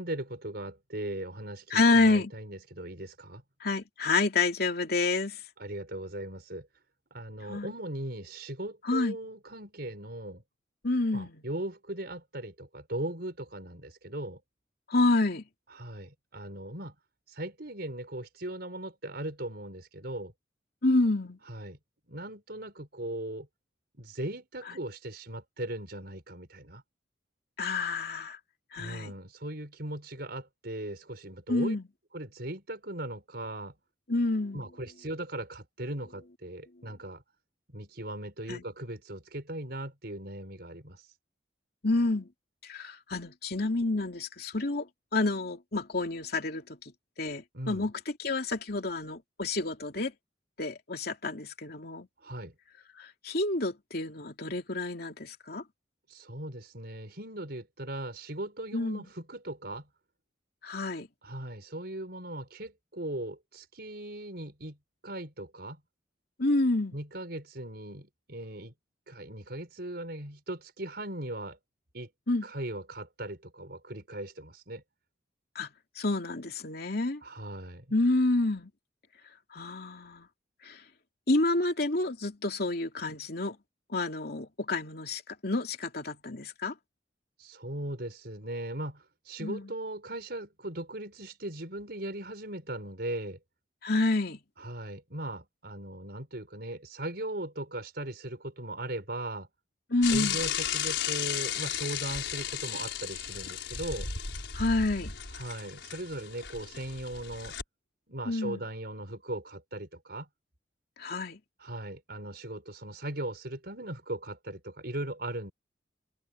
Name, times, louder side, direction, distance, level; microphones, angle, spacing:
voice 1, 0.0-3.4 5.6-6.7 7.1-10.4 11.1-14.4 15.7-17.0 17.3-20.3 21.5-21.8 22.1-23.5 23.9-26.8 28.8-31.8 32.1-33.7 34.5-37.2 37.7-41.0 47.5-47.9 52.2-52.5 56.1-59.9 61.2-64.8 65.0-65.8 66.9-68.7 69.1-71.6 71.9-72.1 72.4-74.8 77.2-77.8 87.4-93.4 94.6-99.5 100.1-104.1 105.4-107.5 108.1-110.3 111.6-115.5, right 1 dB, 60° right, 5.3 m, -38 dB
voice 2, 1.7-2.3 3.6-5.4 7.5-7.7 8.8-9.2 10.8-11.4 14.9-15.4 20.8-21.4 27.6-28.4 28.7-29.1 31.5-31.8 34.1-34.7 38.5-38.6 41.8-42.3 42.6-44.9 45.1-46.6 47.2-47.9 48.2-50.1 50.6-52.1 53.0-55.6 58.7-59.1 60.6-61.1 66.4-67.0 72.3-72.5 75.5-75.7 76.0-77.2 77.9-78.7 79.5-80.3 80.6-80.8 81.3-83.6 83.9-86.7 89.4-89.7 93.8-94.4 99.9-100.4 104.5-105.1 108.3-108.6 111.0-111.4, left 2 dB, 55° left, 2.9 m, -28 dB
Bicycle / Mechanisms, 100.0-107.6, left 8 dB, 80° left, 5.6 m, -34 dB
head